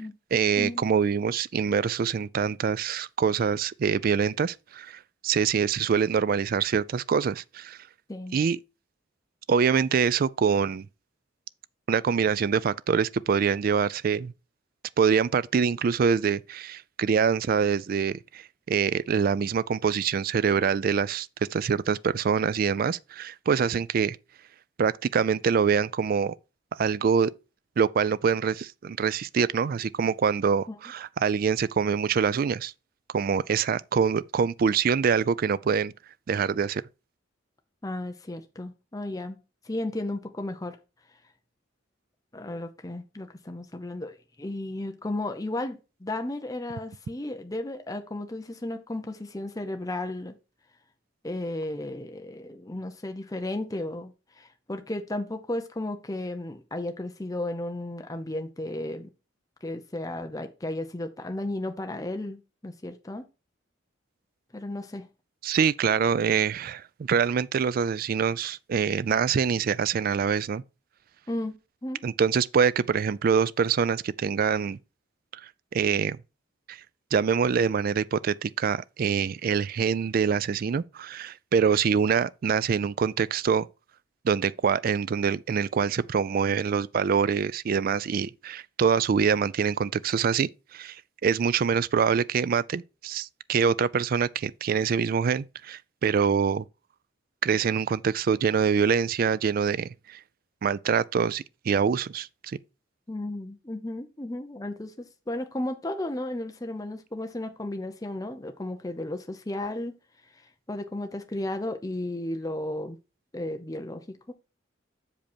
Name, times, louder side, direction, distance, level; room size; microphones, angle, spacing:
voice 1, 0.3-7.8 8.3-8.6 9.5-10.9 11.9-14.3 15.0-24.2 24.8-26.3 26.8-27.3 27.8-32.7 33.1-35.9 36.3-36.8 65.4-70.6 72.0-74.8 75.4-76.2 76.7-76.8 77.1-83.7 84.2-96.7 97.4-100.2 100.6-102.6, right 6 dB, 45° right, 0.3 m, -25 dB
voice 2, 37.8-39.4 39.6-40.8 42.3-50.4 51.2-59.1 59.6-63.2 64.5-65.1 71.3-72.0 103.1-109.9 110.7-113.0 113.3-114.3, left 1 dB, 20° left, 0.7 m, -34 dB
7.0 x 5.1 x 4.4 m
head